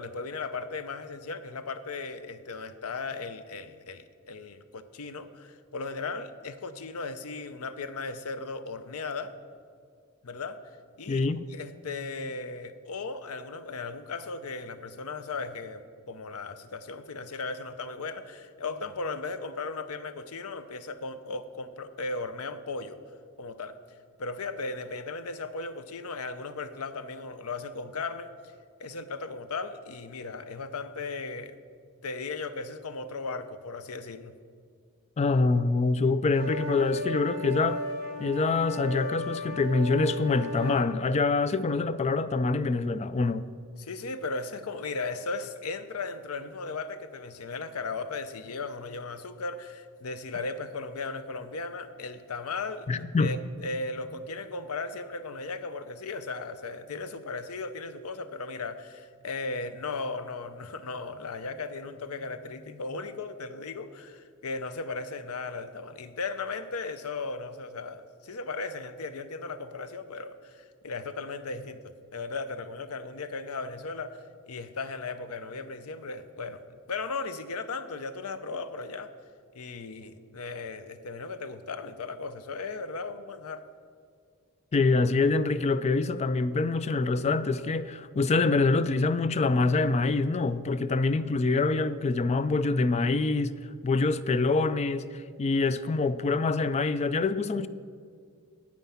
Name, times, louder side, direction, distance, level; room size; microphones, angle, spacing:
voice 1, 0.0-9.4 10.2-10.6 11.0-23.0 23.4-23.7 24.2-28.3 28.8-31.6 32.0-34.3 43.8-76.6 76.9-79.1 79.5-83.7, left 3 dB, 70° left, 0.6 m, -36 dB
voice 2, 11.1-11.4 35.2-37.8 38.2-43.5 52.9-53.4 84.7-93.5 93.8-97.7, left 3 dB, 30° left, 0.3 m, -25 dB
sound 1, 36.3-40.8, left 1 dB, 45° right, 2.4 m, -35 dB
9.3 x 8.8 x 5.7 m
head